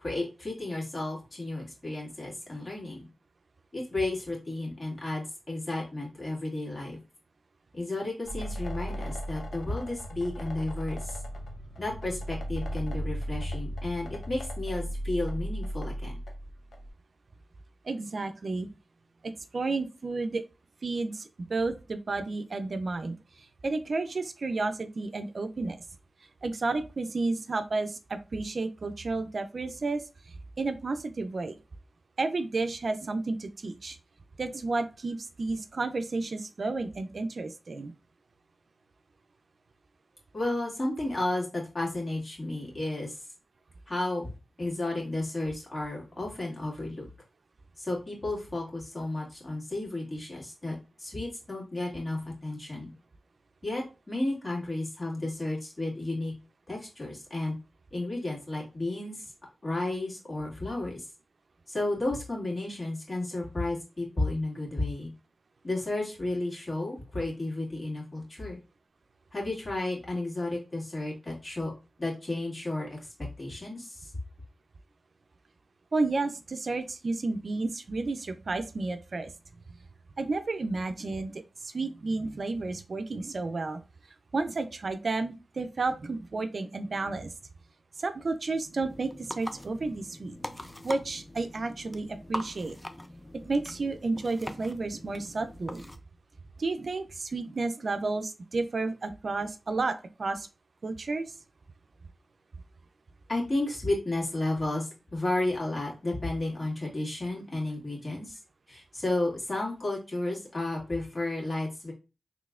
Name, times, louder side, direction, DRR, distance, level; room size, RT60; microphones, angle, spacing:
voice 1, 0.0-3.1 3.7-7.0 7.7-11.2 11.8-16.1 40.3-43.2 43.9-44.3 44.6-47.1 47.8-52.9 53.6-56.3 56.7-57.6 57.9-59.2 59.6-61.0 61.7-65.1 65.6-68.6 69.3-71.7 72.0-73.1 73.4-74.1 103.3-108.4 108.7-111.9, left 2 dB, 45° left, -3 dB, 2.1 m, -32 dB
sound 1, 8.2-16.9, equal, 85° left, 0.7 m, -36 dB
voice 2, 17.8-18.7 19.2-20.4 20.8-25.8 26.4-31.6 32.2-34.0 34.4-37.9 75.9-79.3 80.2-83.8 84.3-87.3 88.0-90.4 90.8-92.8 93.4-95.8 96.6-100.5 100.8-101.3, right 3 dB, 60° right, 9 dB, 0.4 m, -32 dB
sound 2, 88.9-96.0, left 1 dB, 15° left, 0.5 m, -42 dB
4.0 x 3.0 x 2.4 m, 0.29 s
cardioid pair, 45°, 0 cm